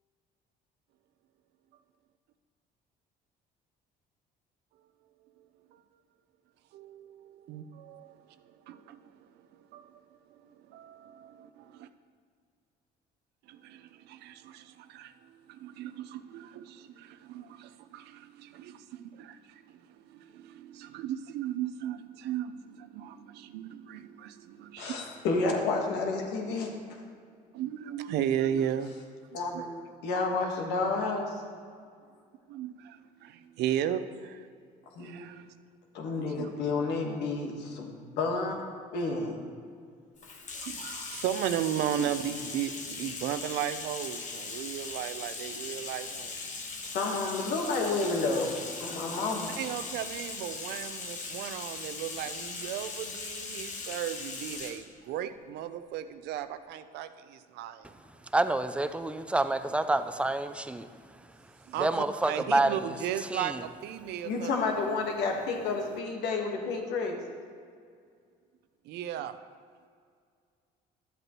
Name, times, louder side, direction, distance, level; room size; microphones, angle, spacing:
voice 1, 6.7-8.2 8.7-10.0 10.3-10.4 10.7-11.9 13.5-24.9 27.5-28.9 29.5-29.6 32.5-34.5 35.0-35.4 36.2-36.5 40.6-46.4 49.6-57.9 61.7-64.5 68.8-69.4, right 10 dB, 80° right, 0.5 m, -36 dB
voice 2, 24.8-27.0 29.3-29.7 30.0-31.4 34.9-35.3 35.9-38.6 38.9-39.4 46.8-49.6 64.2-67.2, left 3 dB, 85° left, 1.5 m, -30 dB
Bathtub (filling or washing), 40.2-54.8, left 4 dB, 50° left, 1.2 m, -39 dB
voice 3, 58.3-60.9 61.8-63.0 63.3-63.6, right 2 dB, 5° right, 0.4 m, -28 dB
12.0 x 8.0 x 3.0 m
cardioid pair, 110°, 17 cm